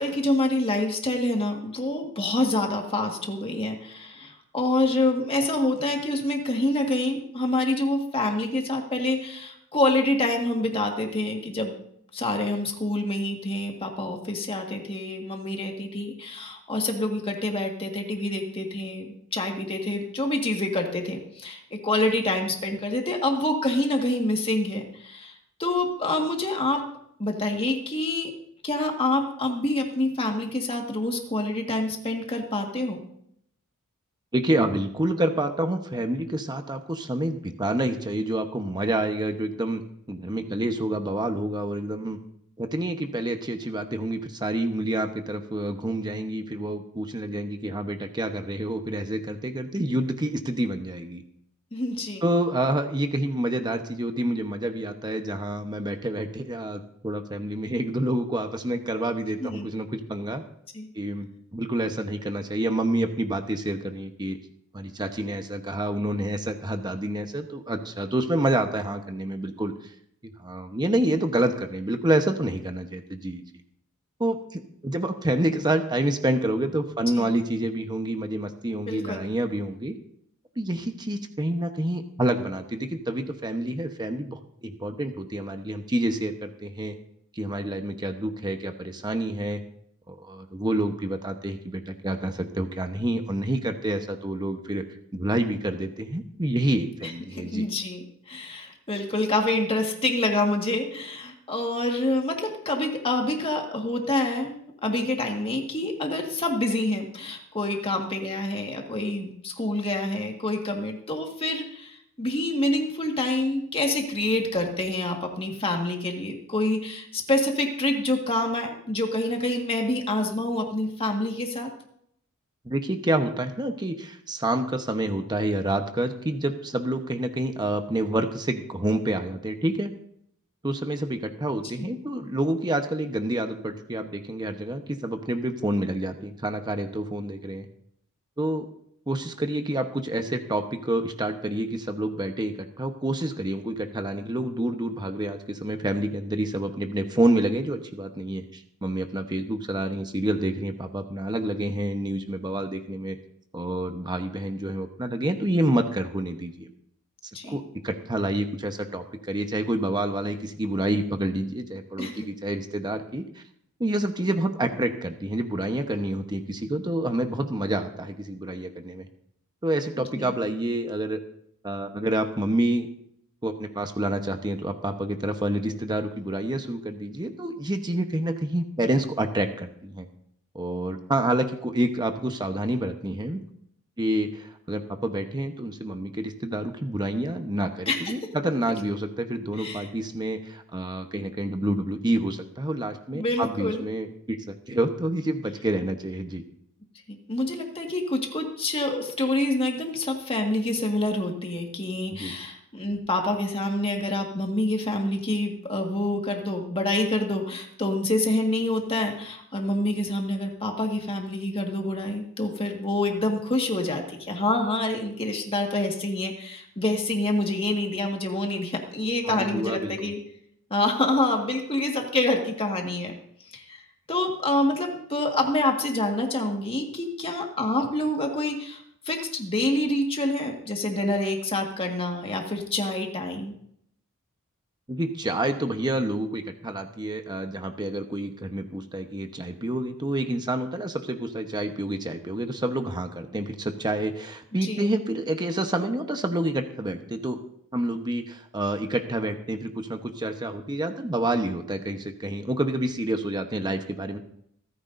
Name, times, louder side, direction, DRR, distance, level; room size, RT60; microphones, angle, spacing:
voice 1, 0.0-11.8 12.1-26.8 27.2-28.3 28.6-33.0 51.7-52.2 59.4-59.7 60.7-60.9 77.2-77.3 78.9-79.2 97.0-121.7 131.8-131.9 157.3-157.6 162.0-162.3 164.3-164.4 170.0-170.3 187.9-188.1 189.6-189.9 193.1-193.8 197.3-220.2 220.7-223.1 223.5-223.8 224.1-233.5 244.6-244.9, left 2 dB, 25° left, 2 dB, 1.8 m, -27 dB
voice 2, 34.3-39.8 40.1-42.2 42.6-51.2 52.2-60.4 60.9-64.4 64.7-69.7 70.2-73.4 74.2-79.9 80.6-86.9 87.4-89.6 90.1-94.8 95.1-97.7 122.6-129.9 130.6-137.7 138.4-138.7 139.1-153.2 153.5-156.7 157.5-163.4 163.8-169.1 169.6-171.2 171.6-172.9 173.4-180.1 180.5-183.4 184.0-196.4 202.1-202.3 219.2-220.1 234.9-247.4 247.7-254.2, right 1 dB, 20° right, 6 dB, 1.0 m, -28 dB
26.5 x 9.7 x 2.7 m, 0.70 s
head